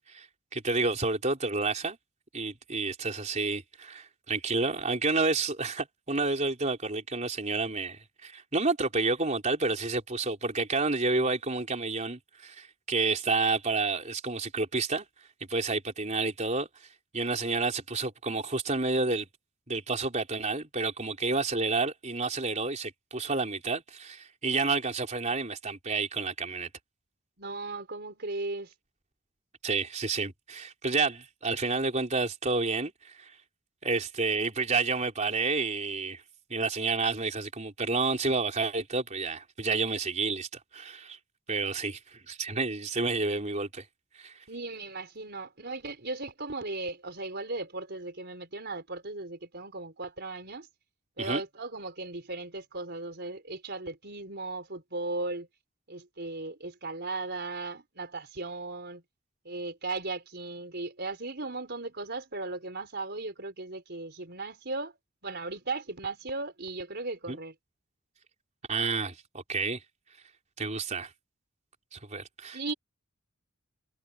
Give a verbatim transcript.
Que te digo, sobre todo te relaja y, y estás así tranquilo. Aunque una vez, una vez ahorita me acordé que una señora me, no me atropelló como tal, pero sí se puso, porque acá donde yo vivo hay como un camellón que está para, es como ciclopista y puedes ahí patinar y todo. Y una señora se puso como justo en medio del, del paso peatonal, pero como que iba a acelerar y no aceleró y se puso a la mitad y ya no alcanzó a frenar y me estampé ahí con la camioneta. No, ¿cómo crees? Sí, sí, sí. Pues ya, al final de cuentas todo bien. Este, y pues ya yo me paré y, y la señora nada más me dijo así como, perdón, se iba a bajar y todo, pero ya, pues ya yo me seguí y listo. Pero sí, sí me, sí me llevé mi golpe. Sí, me imagino. No, yo, yo soy como de, o sea, igual de deportes, de que me metieron a deportes desde que tengo como cuatro años, pero he Ujú. estado como que en diferentes cosas, o sea, he hecho atletismo, fútbol, este, escalada, natación, eh, kayaking, que yo- así que un montón de cosas, pero lo que más hago yo creo que es de que gimnasio, bueno, ahorita gimnasio y yo creo que Ujú. correr. Ah, ok, te gusta, súper. Sí,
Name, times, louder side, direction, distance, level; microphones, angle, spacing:
voice 1, 0.5-2.0 2.3-15.0 15.5-16.7 17.1-19.3 19.7-26.7 29.6-33.3 33.8-36.2 36.5-40.5 40.7-41.2 41.5-43.8 44.2-44.3 51.2-51.4 67.3-67.4 68.7-69.8 70.6-71.1 71.9-72.6, right 3 dB, 35° right, 4.2 m, -30 dB
voice 2, 27.4-28.7 44.5-50.7 51.2-55.5 55.9-59.0 59.4-64.9 65.2-67.5 72.5-72.7, right 3 dB, 50° right, 4.4 m, -37 dB
head